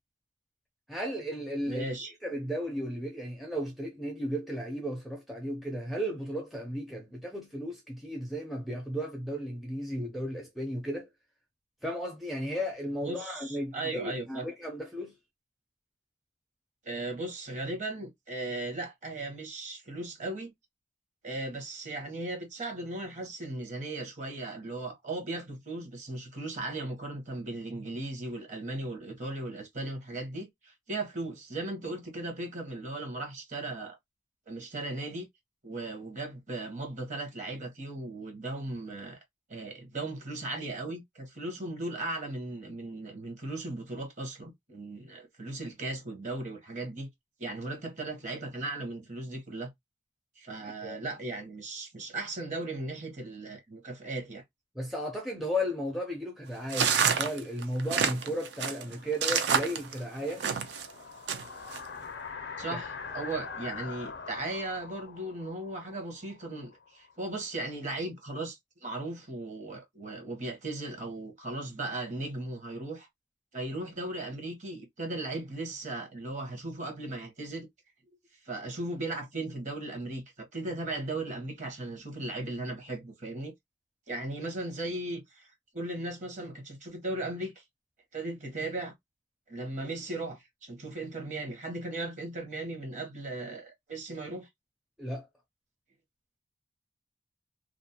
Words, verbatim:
هل ال ال اللي ماشي. بيكسب الدوري واللي بيك يعني أنا لو اشتريت نادي وجبت لعيبة وصرفت عليه وكده، هل البطولات في أمريكا بتاخد فلوس كتير زي ما بياخدوها في الدوري الإنجليزي والدوري الإسباني وكده؟ فاهم قصدي؟ يعني هي الموضوع بص، إن ايوه الدوري ايوه بتاع فاهم. بيكهام ده فلوس؟ آه بص غالبا آه لا هي مش فلوس قوي. آه بس يعني هي بتساعد ان هو يحسن الميزانيه شويه، اللي هو اه بياخدوا فلوس بس مش فلوس عاليه مقارنه بالانجليزي والالماني والايطالي والاسباني والحاجات دي. فيها فلوس زي ما انت قلت كده. بيكهام اللي هو لما راح اشترى لما اشترى نادي و- وجاب مضى ثلاث لعيبه فيه واداهم آه، آه، اداهم فلوس عاليه قوي. كانت فلوسهم دول اعلى من من من فلوس البطولات اصلا، من فلوس الكاس والدوري والحاجات دي. يعني مرتب ثلاث لعيبه كان اعلى من الفلوس دي كلها. أيوة. فلا يعني مش مش احسن دوري من ناحيه المكافآت يعني. بس أعتقد ده هو الموضوع بيجيله كدعاية، يعني هو الموضوع في الكورة بتاع الأمريكية دوت قليل كدعاية. صح. هو يعني دعاية برضو ان هو حاجة بسيطة. إن- هو بص يعني لعيب خلاص معروف و... و... وبيعتزل او خلاص بقى نجمه هيروح. فيروح دوري امريكي، ابتدى اللعيب لسه اللي هو هشوفه قبل ما يعتزل. فاشوفه بيلعب فين في الدوري الامريكي، فابتدي اتابع الدوري الامريكي عشان اشوف اللعيب اللي انا بحبه. فاهمني؟ يعني مثلا زي كل الناس مثلا ما كانتش بتشوف الدوري الامريكي، ابتدت تتابع لما ميسي راح عشان تشوف انتر ميامي. حد كان يعرف انتر ميامي من قبل آه، ميسي ما يروح؟ لا.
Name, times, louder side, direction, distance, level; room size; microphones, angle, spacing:
voice 1, 0.9-1.8 2.2-11.1 11.8-15.1 50.8-51.0 54.8-60.4 62.7-62.8 95.0-95.2, equal, ahead, 0.4 m, -34 dB
voice 2, 1.7-2.1 13.0-14.5 16.8-20.5 21.2-34.0 34.5-35.3 35.6-39.2 39.5-47.1 47.4-49.7 50.4-54.4 62.6-73.1 73.5-77.7 78.4-83.5 84.1-87.6 88.1-88.9 89.5-94.5, right 2 dB, 45° right, 1.0 m, -37 dB
sound 1, 56.7-60.9 61.3-61.8, right 7 dB, 75° right, 0.5 m, -28 dB
sound 2, 58.4-67.1, left 5 dB, 75° left, 0.5 m, -44 dB
2.5 x 2.0 x 2.7 m
head